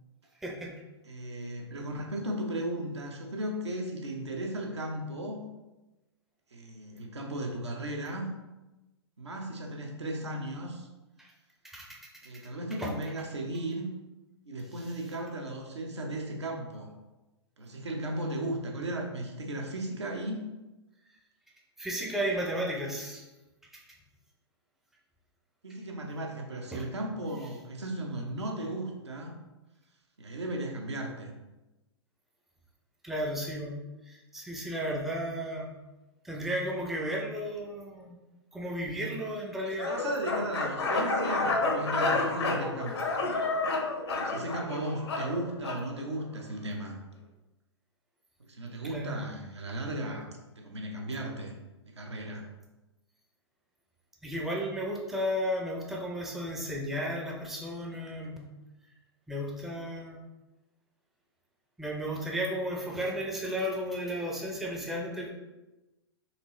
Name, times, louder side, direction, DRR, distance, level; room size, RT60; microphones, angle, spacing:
voice 1, 0.4-0.7 11.2-11.3 11.6-12.0 12.8-12.9 21.8-23.2 23.7-23.8 26.7-26.8 33.0-33.8 34.1-35.7 36.2-38.2 38.5-39.9 48.8-49.2 54.2-58.4 59.3-60.2 61.8-65.3, equal, ahead, -2 dB, 0.5 m, -34 dB
voice 2, 1.1-5.4 6.5-8.4 9.2-10.9 12.2-13.9 14.5-16.9 17.6-20.4 25.6-29.4 30.2-31.3 39.9-43.2 44.1-47.0 48.4-50.3 50.6-51.6 51.8-52.5, right 1 dB, 75° right, 1 dB, 0.8 m, -36 dB
sound 1, 39.8-45.8, left 3 dB, 65° left, 0.8 m, -30 dB
4.4 x 2.9 x 3.0 m, 1.1 s
figure-of-eight pair, 110°, 15 cm